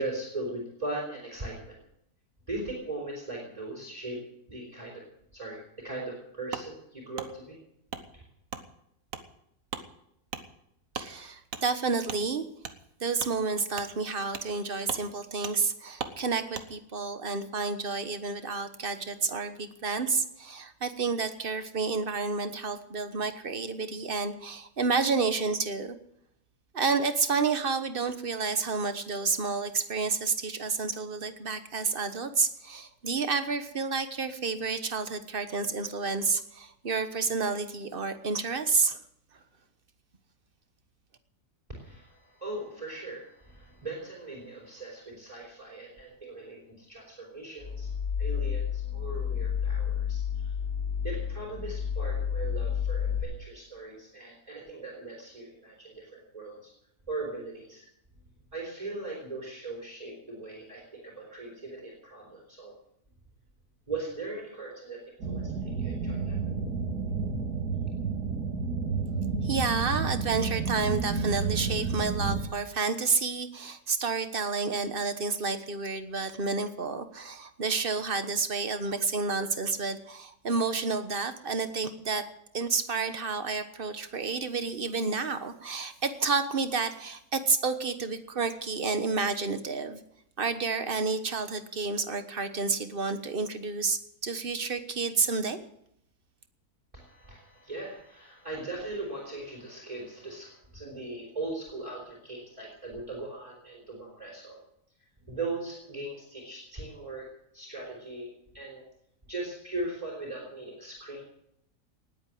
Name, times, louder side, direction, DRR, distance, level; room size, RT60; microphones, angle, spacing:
voice 1, 0.0-1.8 2.5-4.2 4.5-5.0 5.3-7.6 8.1-8.2 41.7-47.9 48.2-50.5 51.0-56.7 57.1-57.9 58.5-62.7 63.9-66.4 96.9-104.6 105.2-107.3 107.5-108.8 109.3-111.2, right 2 dB, 20° right, -3 dB, 4.3 m, -39 dB
Wood, 6.5-6.7 7.2-7.3 7.9-8.0 8.5-8.6 9.1-9.2 9.7-9.9 10.3-10.4 10.9-11.1 11.5-11.6 12.1-12.2 12.6-12.8 13.2-13.3 13.7-13.9 14.3-14.5 14.8-15.0 15.4-15.6 16.0-16.2 16.5-16.7, right 6 dB, 60° right, 1.5 m, -37 dB
voice 2, 10.9-12.4 13.0-26.0 26.7-39.0 69.4-82.2 82.5-90.0 90.4-95.6, right 4 dB, 40° right, 9 dB, 1.3 m, -30 dB
sound 1, 47.6-53.2, left 7 dB, 40° left, 5.2 m, -30 dB
sound 2, 65.2-72.4, right 5 dB, 80° right, 2.8 m, -30 dB
19.5 x 9.0 x 7.7 m, 0.76 s
omnidirectional pair, 1.6 m